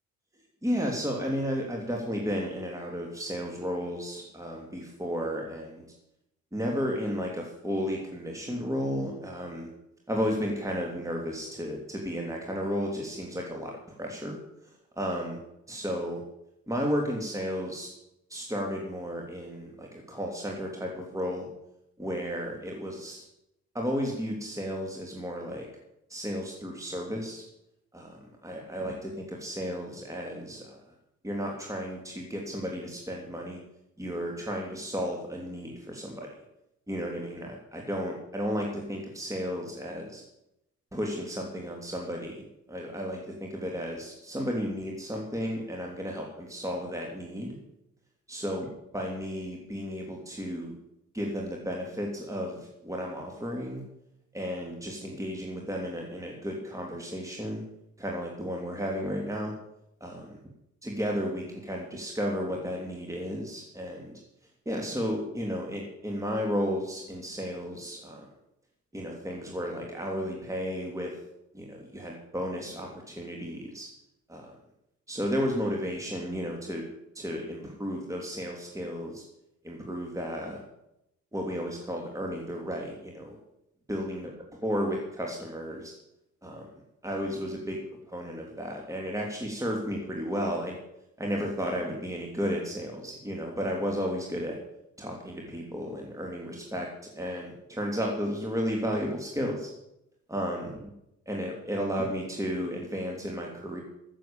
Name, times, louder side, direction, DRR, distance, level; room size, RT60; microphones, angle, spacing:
voice 1, 0.6-5.8 6.5-9.7 10.1-15.4 15.7-16.2 16.7-17.9 18.3-21.5 22.0-23.2 23.7-25.7 26.1-27.4 27.9-30.8 31.2-33.6 34.0-36.3 36.9-40.2 40.9-47.6 48.3-48.7 48.9-50.7 51.1-53.8 54.3-57.6 58.0-59.5 60.0-60.4 60.8-64.1 64.7-68.3 68.9-71.2 71.5-73.9 74.3-74.6 75.1-76.8 77.1-79.2 79.6-80.6 81.3-83.4 83.9-84.3 84.6-85.9 86.4-86.7 87.0-87.8 88.1-90.8 91.2-94.6 95.0-96.9 97.2-99.7 100.3-100.9 101.3-103.8, equal, 10° right, 0 dB, 2.9 m, -33 dB
14.5 x 7.7 x 8.7 m, 0.83 s
cardioid pair, 90°, 30 cm